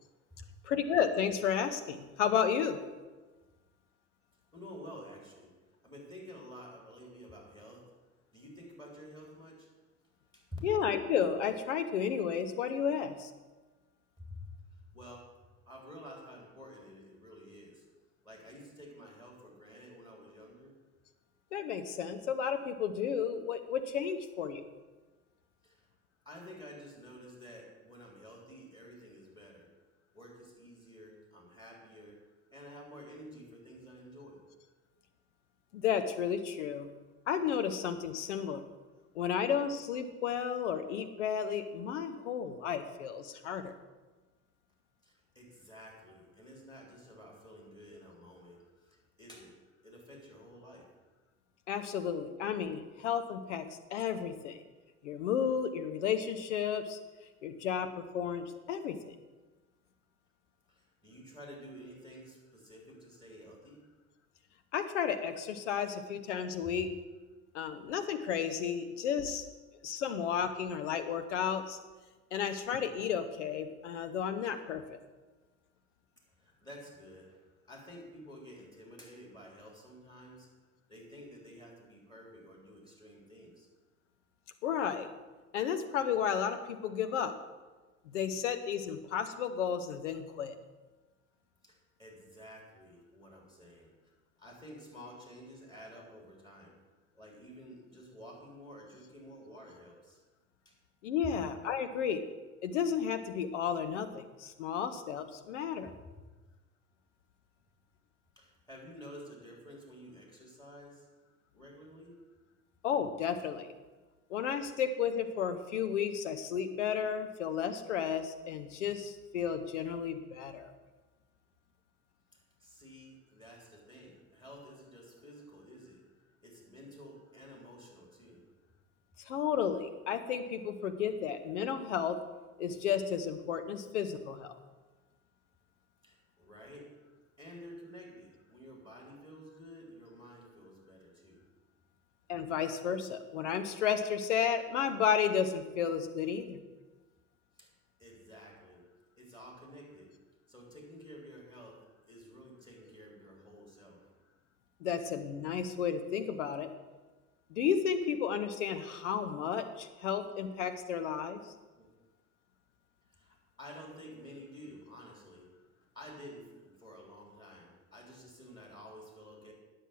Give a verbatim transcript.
Pretty good. Thanks for asking. How about you? I'm doing well, actually. I've been thinking a lot lately about health. Do you think about your health much? Yeah, I do. I try to, anyways. Why do you ask? Well, I've realized how important it, it really is. Like, I used to take my health for granted when I was younger. That makes sense. A lot of people do. What what changed for you? I think I just noticed that when I'm healthy, everything is better. Work is easier, I'm happier, and I have more energy for things I enjoy. That's really true. I've noticed something similar. When I don't sleep well or eat badly, my whole life feels harder. Exactly. And it's not just about feeling good in a moment, is it? It affects your whole life. Absolutely. I mean, health impacts everything: your mood, your relationships, your job performance, everything. Do you try to do anything specific to stay healthy? I try to exercise a few times a week. Um, nothing crazy, just some walking or light workouts. And I try to eat okay, uh, though I'm not perfect. That's good. I think people get intimidated by health sometimes. They think that they have to be perfect or do extreme things. Right. And that's probably why a lot of people give up. They set these impossible goals and then quit. Exactly what I'm saying. I think small changes add up over time. Like even just walking more or drinking more water helps. Yeah, I agree. It doesn't have to be all or nothing. Small steps matter. Have you noticed a difference when you exercise regularly? Oh, definitely. When I stick with it for a few weeks, I sleep better, feel less stressed, and just feel generally better. See, that's the thing. Health isn't just physical, is it? It's mental and emotional too. Totally. I think people forget that mental health is just as important as physical health. Right? And they're connected. When your body feels good, your mind feels better too. And vice versa. When I'm stressed or sad, my body doesn't feel as good either. Exactly. It's all connected. So taking care of your health is really taking care of your whole self. That's a nice way to think about it. Do you think people understand how much health impacts their lives? I don't think many do, honestly. I didn't f- for a long time. I just assumed I'd always feel okay.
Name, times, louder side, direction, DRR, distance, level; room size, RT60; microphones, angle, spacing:
voice 1, 0.6-2.8 10.6-13.3 21.5-24.6 35.7-36.9 37.3-38.6 39.1-43.7 51.7-54.6 55.0-57.0 57.4-59.0 64.7-66.9 67.5-69.4 69.8-71.8 72.3-75.0 84.6-85.1 85.5-87.3 88.1-90.5 101.0-102.2 102.6-105.9 112.8-113.7 114.3-120.7 129.3-132.2 132.6-134.6 142.3-146.6 154.8-156.7 157.5-161.4, left 8 dB, 80° left, 10 dB, 0.8 m, -33 dB
voice 2, 4.5-5.5 5.8-7.8 8.3-9.7 10.3-10.6 14.2-15.3 15.7-17.9 18.2-20.7 25.6-25.9 26.3-29.7 30.1-32.2 32.5-34.4 45.0-49.5 49.8-50.9 60.7-63.8 76.4-80.5 80.9-83.7 91.6-93.9 94.4-96.8 97.1-100.2 100.7-100.8 105.9-106.0 108.4-111.1 111.5-112.2 122.3-126.0 126.4-128.4 136.0-136.9 137.4-141.4 147.6-147.7 148.0-148.8 149.2-150.1 150.5-151.8 152.1-154.1 161.8-161.9 163.1-165.5 165.9-169.5, equal, 10° left, -2 dB, 3.5 m, -51 dB
9.9 x 6.7 x 6.0 m, 1.2 s
hypercardioid pair, 60°, 36 cm